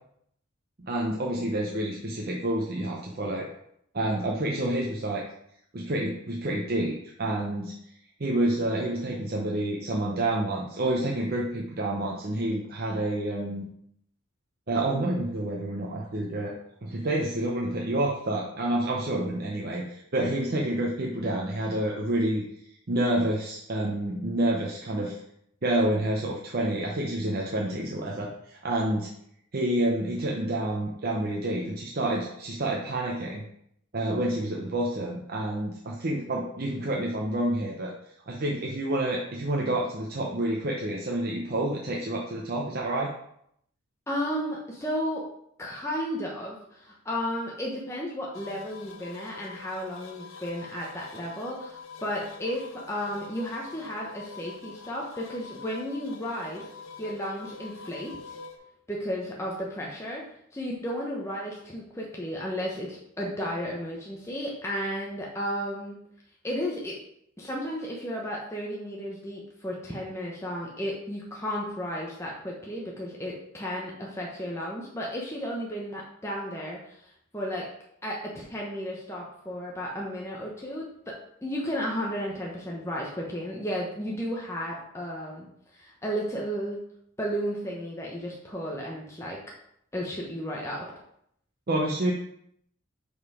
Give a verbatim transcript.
and obviously there's really specific rules that you have to follow. And I'm pretty sure his was like was pretty was pretty deep, and he was uh, he was taking somebody someone down once, or he was taking a group of people down once, and he had a um. Uh, I'm not even sure whether or not I should uh, I should say this because I don't want to put you off, but and I'm, I'm sure it wouldn't anyway. But he was taking a group of people down. He had a, a really nervous, um, nervous kind of girl in her sort of twenty. I think she was in her twenties or whatever, and he um, he took them down down really deep, and she started she started panicking uh, when she was at the bottom. And I think uh, you can correct me if I'm wrong here, but I think if you want to if you want to go up to the top really quickly, there's something that you pull that takes you up to the top. Is that right? Um, so kind of. Um, it depends what level you've been at and how long you've been at that level. But if um you have to have a safety stop because when you rise, your lungs inflate because of the pressure. So you don't want to rise too quickly unless it's a dire emergency. And um it is it, sometimes if you're about thirty meters deep for ten minutes long, it you can't rise that quickly because it can affect your lungs. But if she'd only been na- down there for like a, a ten meter stop for about a minute or two, th- you can one hundred ten percent rise quickly. And yeah, you do have um a little balloon thingy that you just pull and it's like it'll shoot you right up. Well, I assume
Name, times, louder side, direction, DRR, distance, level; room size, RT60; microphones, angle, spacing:
voice 1, 0.8-3.5 3.9-5.3 5.7-7.7 8.2-13.7 14.7-16.6 16.8-22.5 22.9-25.2 25.6-29.1 29.5-33.5 33.9-37.9 38.3-43.1 91.7-92.1, right 1 dB, 45° right, -2 dB, 0.8 m, -28 dB
voice 2, 44.1-45.2 45.6-56.7 57.0-58.4 58.9-60.2 60.5-65.9 66.4-67.0 67.4-77.7 78.0-81.1 81.4-85.5 85.7-86.8 87.2-89.4 89.9-90.9, equal, 15° left, -3 dB, 0.9 m, -33 dB
sound 1, 48.3-58.6, left 4 dB, 80° left, 0.9 m, -45 dB
5.5 x 4.8 x 4.8 m, 0.73 s
head